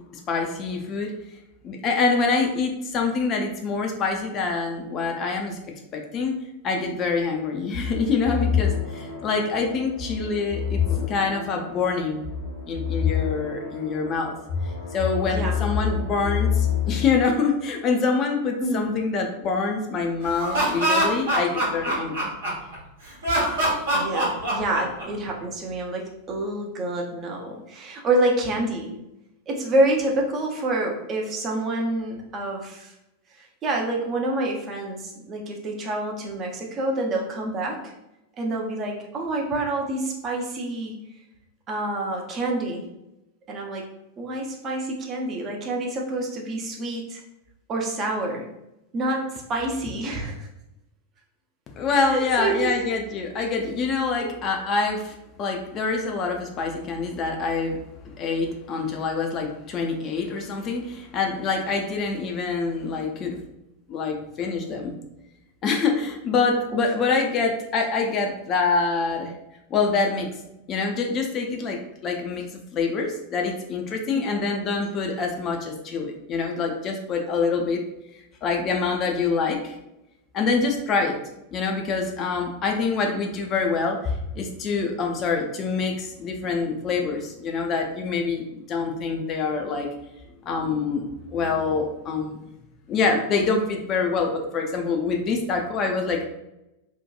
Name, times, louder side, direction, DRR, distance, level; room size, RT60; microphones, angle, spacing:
voice 1, 0.3-1.1 1.6-5.6 5.9-6.3 6.6-12.2 12.7-14.4 14.9-22.3 51.8-57.8 58.0-63.4 63.9-64.9 65.6-69.3 69.7-70.3 70.7-77.8 78.4-79.7 80.3-81.2 81.5-89.9 90.5-92.4 92.9-96.3, left 4 dB, 30° left, 2 dB, 0.4 m, -25 dB
sound 1, 7.7-17.2, left 7 dB, 60° left, 0.8 m, -27 dB
voice 2, 18.6-18.9 23.3-23.5 23.9-28.9 29.5-32.9 33.4-37.9 38.4-41.0 41.7-42.8 43.5-43.9 44.2-47.2 47.7-48.5 48.9-50.5 51.9-52.7 54.2-54.3 66.7-66.8 74.1-74.3, right 2 dB, 30° right, 0 dB, 0.5 m, -27 dB
Laughter, 20.2-22.7 23.2-25.3, right 1 dB, 65° right, 1.0 m, -23 dB
2.7 x 2.2 x 2.3 m, 0.90 s
figure-of-eight pair, 90°, 0 cm